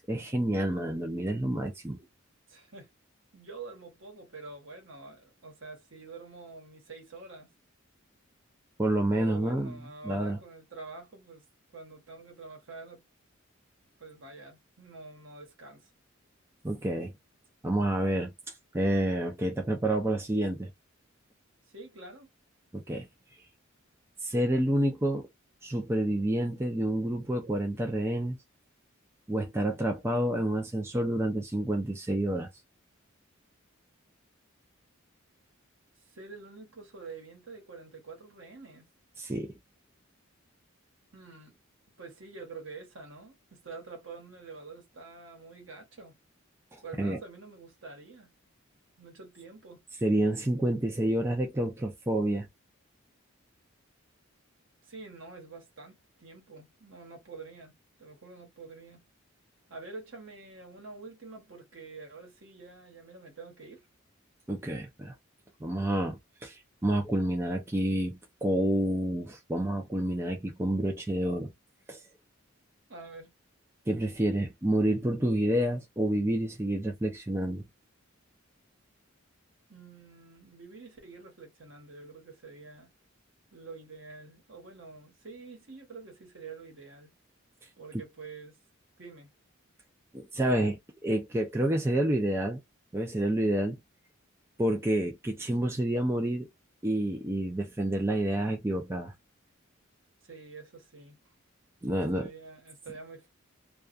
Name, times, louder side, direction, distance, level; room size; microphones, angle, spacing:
voice 1, 0.0-2.0 8.8-10.4 16.6-17.1 17.6-18.3 18.7-20.7 22.7-23.1 24.2-25.3 25.6-28.4 29.3-32.5 39.2-39.5 46.7-47.2 50.0-52.5 64.5-65.1 65.6-71.5 71.9-72.0 73.9-77.6 90.1-92.6 92.9-93.8 94.6-96.5 96.8-99.1 101.8-102.3, right 1 dB, 10° right, 0.4 m, -29 dB
voice 2, 2.5-2.9 3.3-7.5 9.2-11.4 11.7-13.0 14.0-15.9 21.7-22.3 36.1-38.9 41.1-41.5 42.0-46.1 46.8-48.3 49.0-49.8 54.8-57.7 58.0-59.0 59.7-63.9 72.9-73.3 79.7-82.9 83.5-87.1 87.8-88.6 89.0-89.3 100.2-101.2 101.9-103.3, right 4 dB, 65° right, 1.1 m, -47 dB
2.3 x 2.3 x 2.5 m
head